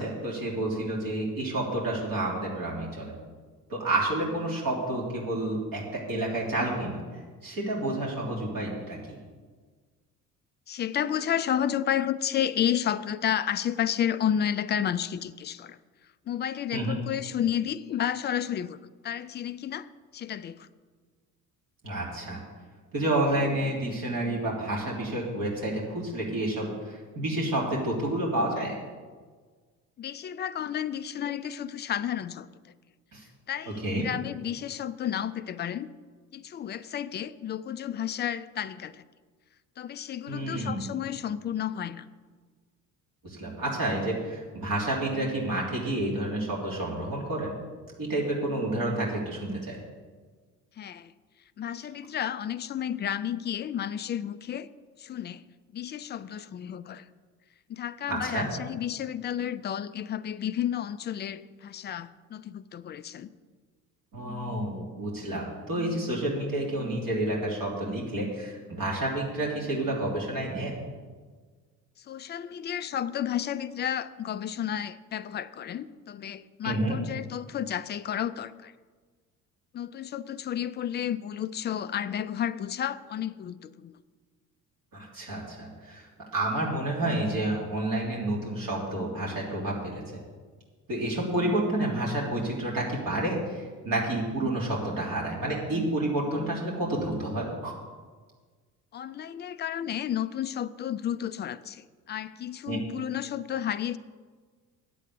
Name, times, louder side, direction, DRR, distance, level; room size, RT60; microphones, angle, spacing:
voice 1, 0.0-3.2 3.7-9.2 16.7-17.0 21.8-22.4 22.9-28.7 33.1-33.2 33.8-34.1 40.3-40.8 43.2-47.5 48.0-49.8 58.1-58.5 64.1-70.7 76.6-76.9 84.9-86.1 86.3-90.2 90.9-97.7 102.7-102.8, right 1 dB, 50° right, -3 dB, 3.2 m, -29 dB
voice 2, 10.7-15.8 16.3-18.8 19.0-20.7 30.0-32.5 33.5-35.9 36.3-39.0 39.8-42.1 50.8-51.1 51.6-54.7 55.0-55.4 55.7-57.1 57.7-63.3 72.0-78.7 79.7-84.0 98.9-104.0, left 10 dB, 25° left, 15 dB, 0.4 m, -31 dB
9.1 x 8.2 x 8.5 m, 1.5 s
figure-of-eight pair, 55°, 45 cm